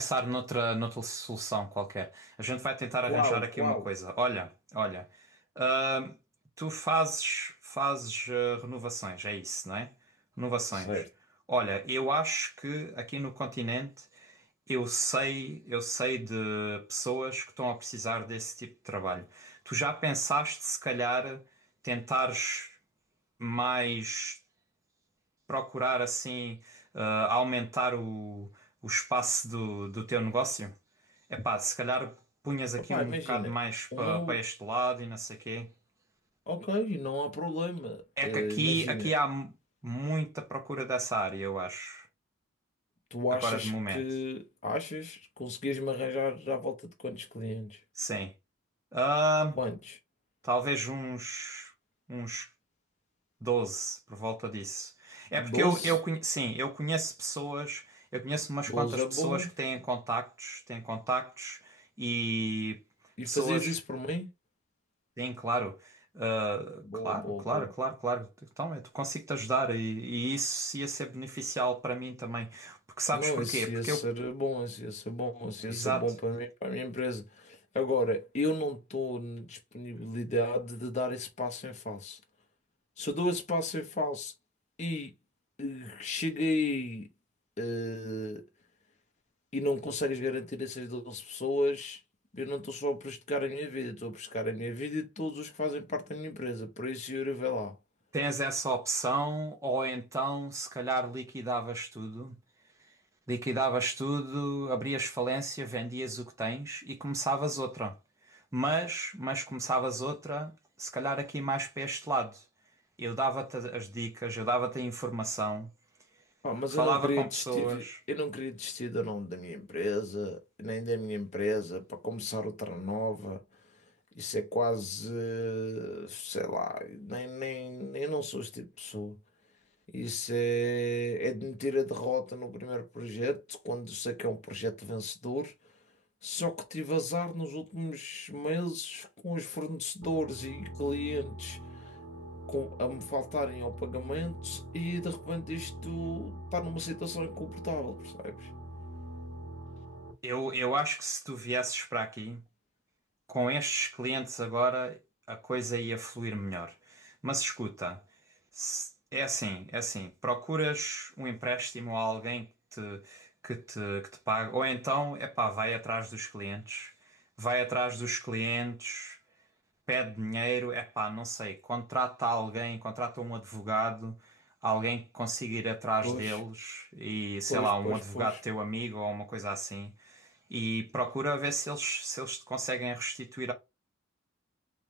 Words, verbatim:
pensar noutra, noutra solução qualquer. A gente vai tentar arranjar Uau, aqui uma uau. coisa. Olha, olha. ah, tu fazes, fazes ah, renovações, é isso, não é? Renovações. Certo. Olha, eu acho que aqui no continente eu sei, eu sei de pessoas que estão a precisar desse tipo de trabalho. Tu já pensaste, se calhar, tentares mais procurar assim, ah, aumentar o, o espaço do, do teu negócio? Epá, se calhar punhas aqui Opa, um bocado imagina, mais para para eu. este lado e não sei quê. Ok, não há problema. É que Eh, aqui, aqui Imagina, há m- muita procura dessa área, eu acho. tu Agora de achas momento. que achas, conseguias-me arranjar já à volta de quantos clientes? Sim. Ah, Quantos? talvez uns, uns doze por volta disso. É porque eu, eu Doze? conhe- sim, eu conheço pessoas, eu conheço umas Doze quantas é pessoas que bom. têm contactos, têm contactos e E fazias pessoas, isso por mim? sim, claro, ah, Boa, claro, boa, claro, boa. claro, claro. Então, eu consigo te ajudar e, e isso ia ser beneficial para mim também. Porque sabes Não, porquê? isso ia Porque eu, ser bom, isso ia ser bom, isso ia ser bom exato, para mim, para a minha empresa. Agora, eu não estou na disponibilidade de dar esse passo em falso. Se eu dou esse passo em falso e eh, cheguei eh, e não consegues garantir essas doze pessoas, eu não estou só a prejudicar a minha vida, estou a prejudicar a minha vida e de todos os que fazem parte da minha empresa. Por isso, eu irei lá. tens essa opção, ou então se calhar liquidavas tudo. Liquidavas tudo, abrias falência, vendias o que tens e começavas outra. Mas, mas começavas outra, se calhar aqui mais para este lado. Eu dava-te as dicas, eu dava-te a informação, Pá, mas eu não falava queria com desistir, pessoas. eu não queria desistir do nome da minha empresa, nem da minha empresa, para começar outra nova. Isso é quase, eh, sei lá, nem, nem, eu não sou esse tipo de pessoa. Isso é, é admitir a derrota no primeiro projeto, quando sei que é um projeto vencedor. Só que tive azar nos últimos meses com os fornecedores e clientes com- a me faltarem ao pagamento e de repente isto está numa situação incomportável, percebes? Eu, eu acho que se tu viesses para aqui, com estes clientes agora, a coisa ia fluir melhor. Mas escuta, se- é assim, é assim, procuras um empréstimo a alguém que te, que te, que te pague, ou então, epá, vai atrás dos clientes, vai atrás dos clientes, pede dinheiro, epá, não sei, contrata alguém, contrata um advogado, alguém que consiga ir atrás Pois, deles, e sei pois, lá, um pois, pois. advogado teu amigo ou uma coisa assim, e procura ver se eles, se eles te conseguem restituir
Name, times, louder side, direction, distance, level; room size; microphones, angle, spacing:
voice 1, 0.0-5.1 5.6-6.2 6.6-9.9 10.4-11.0 11.5-14.3 14.7-21.4 21.8-22.8 23.4-24.4 25.5-30.7 31.3-32.2 32.4-35.7 38.2-39.6 39.8-42.1 43.4-44.0 48.0-48.3 48.9-49.6 50.4-51.7 52.1-52.5 53.4-62.8 63.2-63.7 65.2-68.3 68.6-74.0 75.7-76.1 98.1-102.4 103.3-108.0 108.3-110.5 110.8-112.4 113.0-115.7 116.7-118.0 150.2-152.4 153.3-155.0 155.3-158.0 158.5-166.9 167.4-169.2 169.9-174.3 174.6-183.5, right 2 dB, 15° right, 0.7 m, -32 dB
voice 2, 3.0-3.8 10.7-11.0 32.9-33.5 33.9-34.4 36.5-39.1 43.1-47.8 49.6-50.0 55.4-56.0 58.7-59.5 63.2-64.3 66.9-67.7 73.1-82.2 83.0-84.3 84.8-85.1 85.6-87.1 87.6-88.4 89.5-92.0 92.3-97.7 116.4-123.4 124.1-129.2 129.9-135.5 136.2-141.9 142.5-148.5 176.0-176.4 177.5-178.4, left 1 dB, 35° left, 0.8 m, -33 dB
s piano fours pad loop, 140.0-150.1, right 1 dB, 80° right, 1.4 m, -44 dB
3.5 x 3.1 x 3.1 m
head